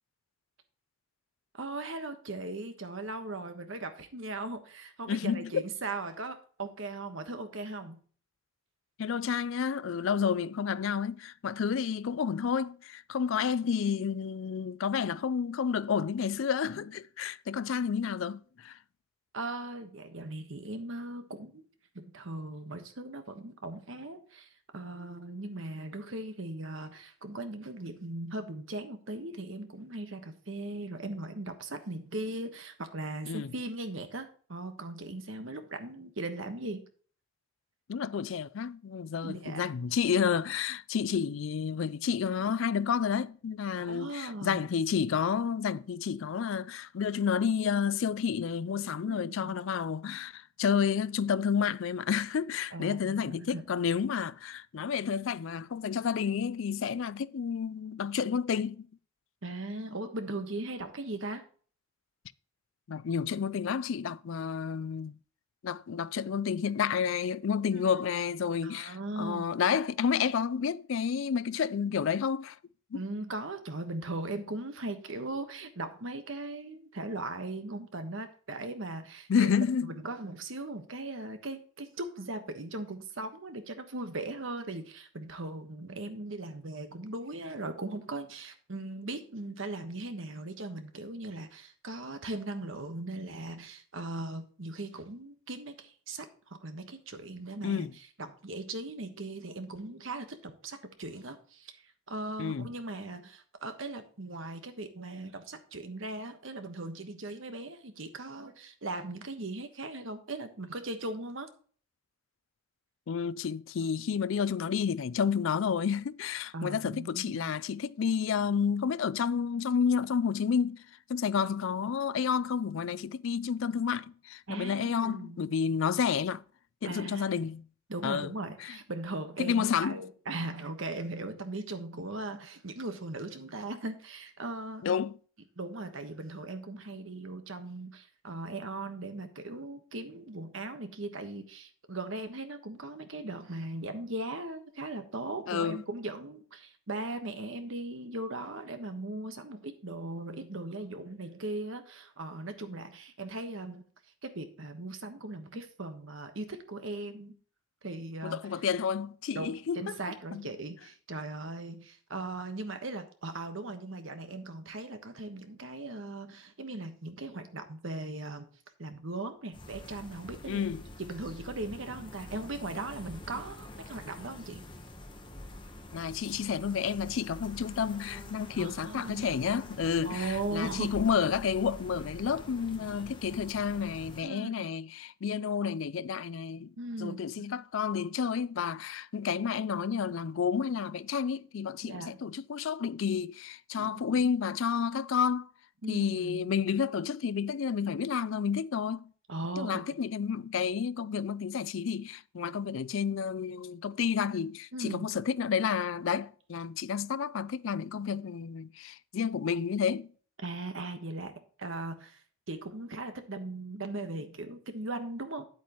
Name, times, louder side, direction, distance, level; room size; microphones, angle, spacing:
voice 1, 1.5-8.0 19.3-21.7 21.9-36.8 39.2-39.7 43.8-44.6 49.1-49.6 52.7-53.6 59.4-61.4 67.7-67.9 68.6-69.5 72.9-79.5 79.8-97.9 98.2-111.5 116.5-117.5 124.5-125.5 126.8-127.5 127.9-134.9 135.6-153.8 154.2-157.4 157.8-158.4 159.3-168.5 168.8-170.6 171.0-174.6 178.5-179.3 180.0-180.9 184.2-184.7 186.8-187.2 191.8-192.2 193.8-194.3 195.8-196.5 199.3-200.0 204.7-205.1 210.4-212.2 212.5-215.4, right 2 dB, 65° right, 1.3 m, -39 dB
voice 2, 5.1-5.6 9.0-18.8 33.2-33.5 37.9-58.9 62.9-65.2 65.6-72.6 72.9-73.0 79.3-79.9 97.6-97.9 102.4-102.7 113.1-120.8 121.1-126.4 126.8-127.6 128.0-128.3 128.6-128.8 129.4-130.0 134.8-135.2 145.5-145.8 158.2-159.9 160.3-160.5 170.5-170.8 175.9-186.7 187.0-195.5 195.9-199.1 199.6-210.1, left 7 dB, 70° left, 0.4 m, -30 dB
Garden Bees, 169.5-184.2, left 1 dB, 20° left, 1.1 m, -46 dB
9.4 x 8.5 x 3.0 m
head